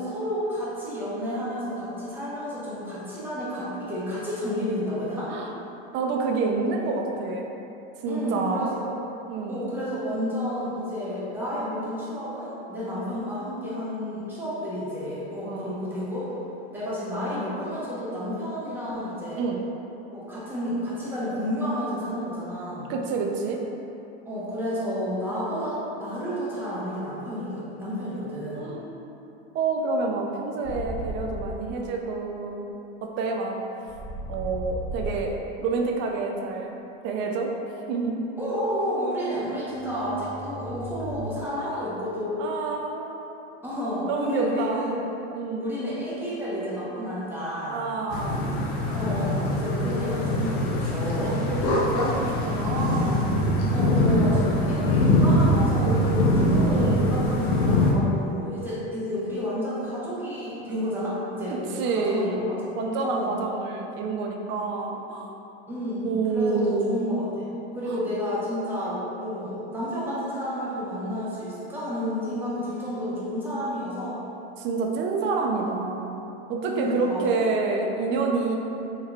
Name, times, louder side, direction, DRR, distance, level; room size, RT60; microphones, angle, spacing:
voice 1, 0.0-5.3 8.1-8.9 9.5-16.3 16.7-19.4 20.1-22.9 24.3-28.7 38.4-42.3 43.6-45.0 45.6-47.9 48.9-51.4 53.7-62.5 63.0-63.3 65.7-67.5 67.7-74.2 76.6-77.4, equal, 5° right, -9 dB, 0.8 m, -31 dB
voice 2, 5.9-7.5 8.0-8.7 9.3-9.7 15.4-15.8 19.4-19.6 22.9-23.6 28.5-29.1 29.5-32.7 33.2-33.6 34.3-36.7 37.0-37.5 37.9-38.2 41.6-41.9 42.4-43.4 44.1-44.9 45.3-45.7 47.7-48.5 49.1-49.2 51.2-53.3 53.9-54.0 56.5-57.2 61.5-62.3 62.8-65.3 66.0-67.0 67.9-68.0 74.6-76.2 76.5-78.5, right 4 dB, 40° right, 1 dB, 0.4 m, -28 dB
sound 1, 30.6-31.6 33.8-35.5 39.6-41.2, right 1 dB, 85° right, 0.6 m, -36 dB
sound 2, 48.1-57.9, left 1 dB, 45° left, 0.6 m, -23 dB
3.4 x 3.1 x 2.3 m, 2.9 s
supercardioid pair, 120°, 31 cm